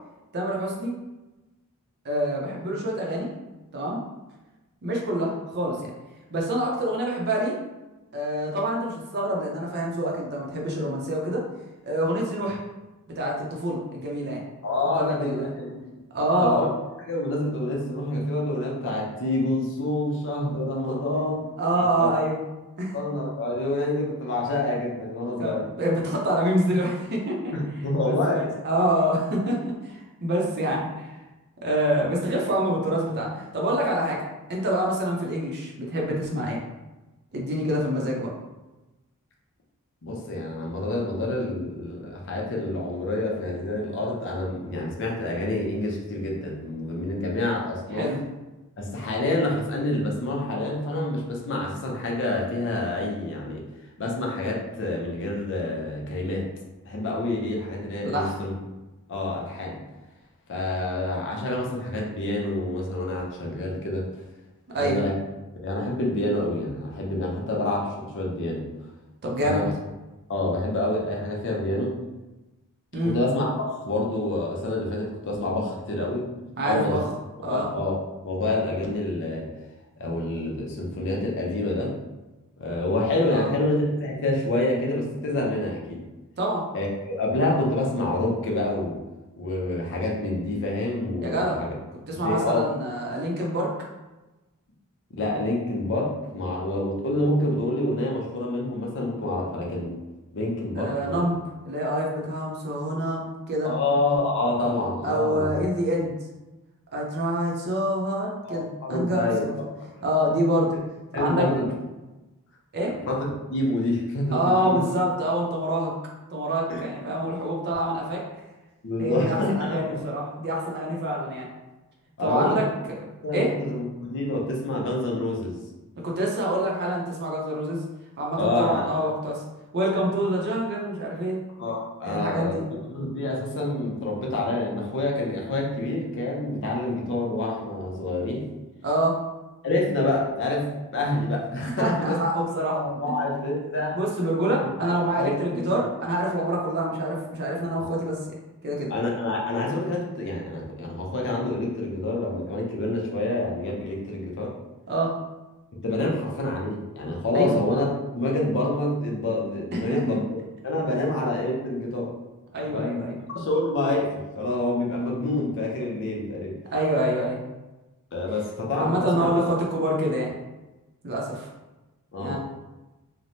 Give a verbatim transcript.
تامر حسني أه بحب له شويه اغاني، تمام، مش كلها خالص يعني، بس انا اكتر اغنيه بحبها ليه، أه طبعا انت مش هتستغرب لان انا فاهم ذوقك، انت ما بتحبش الرومانسيه وكده، أه اغنيه زنوح بتاعت الطفوله الجميله يعني، اه فكرنا دي بال لو عملت اه حاجه بمناسبه الاغنيه الصبح كان في برضه اغنيه بتاعت تيجي نصوم شهر رمضان اه اه ايوه. وتفضلنا الاغنيه دي كنت بعشقها جدا وانا صغير. بتحط على ميمز دلوقتي. بس والله. ماشي اه. بس يعني آه بس غير فاهمه بالتراث بتاعنا. طب اقول لك على حاجه، انت بقى مثلا في الانجليش بتحب تسمع ايه؟ اديني كده في المزاج بقى. بص يعني على مدار مدار ال- حياتي العمريه في هذه الارض انا م- يعني سمعت اغاني انجلش كتير جدا من جميع الاصناف. حلو. بس حاليا لو هتسالني اللي بسمعه حاليا فانا مش بسمع اساسا حاجه فيها اي يعني. بسمع حاجات من غير آه، كلمات. بحب قوي ايه الحاجات اللي هي لحن. الانسترومنت. اه الحان. فعشان مثلا حاجات بيانو مثلا وانا قاعد شغال كده. ده ايوه. ده يعني انا احب البيانو قوي يعني انا احب البيانو حتى بلعب ش- شويه بيانو. طب فانا جامد. بس اه بحب قوي اي حاجه فيها بيانو. كنت امم. بسمع بخ برضو السنه اللي فاتت كنت بسمع بخ كتير قوي. اول عارف ما دخلت بخ موضوع اه. اه موضوع الاغاني ال- او السيمفونيات القديمه ده. آه، هو حلو يعني اه حلو ان انت تزهق فيها شويه كده بس تزهق منها اكيد. طبعا. آه، قبلها كنت بسمع روك بقى و... وحاجات من دي فاهم يا جدع وحاجات. كنت تسمع دي اه مثلا لينكن بارك؟ لا لينكن بارك مع وتقول لي ممكن بتقول لي اغنيه مشهوره منهم مثلا ممكن اعرفها لكن لينكن بارك م... نمب اللي هي I've become so numb كده، اه اه طبعا او اه in the end I tried so hard كده and got so ايوه far. اه دي برضو بحب برضه عندك ايه. فتره ايمو دي فتره اه الايمو بالظبط اه، وانت مراهق انت مراهق يعني فاهم، والحبوب طالعه من قفاك. هي بالظبط دي احسن اغاني بصراحه، دي احسن اغاني فعلا يعني. طب لو انت كنت عندك كده ايه؟ فتره الموسيقى دي لو تسمع جانز ان روزز. كنت لسه هقول لك حالا تسمع جانز روزز. عامه اه طبعا يعني اه، كنت بس ويلكم تو ذا جانجل مش عارف ايه اه الحاجات انا دي. الجانز دي اساسا اتربيت عليها لان اخويا كان اخويا الكبير كان بيتعلم جيتار واحنا صغيرين. اه. عرفنا بقى عارف اهلي بقى بس حقه بصراحه. اربعة وعشرين ساعه. بص برجوله، انا لو معايا الكتريك جيتار انا عارف العماره كلها، مش عارف مش عارفني انا واخواتي بس يعني كده كده. انا انا انا عايز اقول لك انا كنت يعني انا يعني هو اخويا كان عنده الكتريك جيتار لما كمان كبرنا شويه يعني جاب الكتريك جيتار. اه كنت بنام حرفيا عليه يعني خلاص ايوه هو انا دماغي اتبرمج اتب- دماغي اتبرمجت إن انا بنام على الكتريك جيتار. ايوه ما ايوه ايوه اقدرش اقول له بقى اقفل خلاص هو بيبقى مجنون في اخر الليل تقريبا. ايوه ايوه ايوه. آه، بس فطبعا عامة كنت هو بسمع. الاخوات الكبار كده يعني، للاسف. اه ها.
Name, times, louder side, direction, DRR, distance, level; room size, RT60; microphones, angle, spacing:
voice 1, 0.3-0.9 2.0-3.3 3.7-4.0 4.8-5.9 6.3-7.6 8.1-11.4 11.8-12.6 13.2-14.4 15.0-15.5 16.1-16.5 21.6-22.4 22.8-22.9 25.4-27.5 28.0-31.1 31.6-34.2 34.5-36.6 37.3-38.3 47.9-48.2 58.0-58.3 64.7-65.0 69.2-69.6 72.9-73.2 76.6-77.0 77.4-77.7 83.3-83.5 86.4-86.6 91.2-91.6 92.1-93.7 100.8-101.4 101.6-103.7 105.0-106.1 106.9-109.5 110.0-110.7 111.1-111.5 112.7-112.9 114.3-115.9 116.3-118.2 119.0-121.5 122.2-123.0 123.3-123.5 126.0-127.8 128.2-129.4 129.7-131.4 132.0-132.7 138.8-139.2 141.8-142.8 143.1-143.2 143.9-148.2 148.6-148.9 154.9-155.1 157.3-157.6 159.7-160.2 162.5-163.2 166.7-167.4 168.8-170.3 171.0-171.5 172.2-172.4, right 1 dB, 45° right, -1 dB, 0.6 m, -26 dB
voice 2, 14.6-15.8 16.4-16.7 17.1-21.5 22.0-22.1 22.9-25.7 27.5-28.5 40.0-48.1 48.8-53.6 54.0-56.5 56.8-58.5 59.1-59.8 60.5-64.1 64.8-65.1 65.6-68.7 69.4-69.7 70.3-71.9 73.0-76.3 76.6-77.0 77.5-77.9 78.2-79.5 80.0-82.0 82.6-86.0 86.7-89.0 89.4-91.7 92.2-92.6 95.1-100.0 100.3-101.3 103.6-105.6 108.4-109.4 111.1-111.7 113.1-114.8 115.2-115.3 116.7-116.8 118.8-120.0 122.2-122.6 123.2-125.6 128.4-128.9 131.6-132.6 132.9-138.5 139.6-142.2 142.7-144.0 144.8-145.9 148.9-154.5 155.7-160.2 160.6-162.1 162.7-163.1 163.3-166.5 168.1-169.3 172.1-172.4, left 2 dB, 55° left, -1 dB, 0.6 m, -27 dB
3.1 x 2.1 x 2.6 m, 1.1 s
head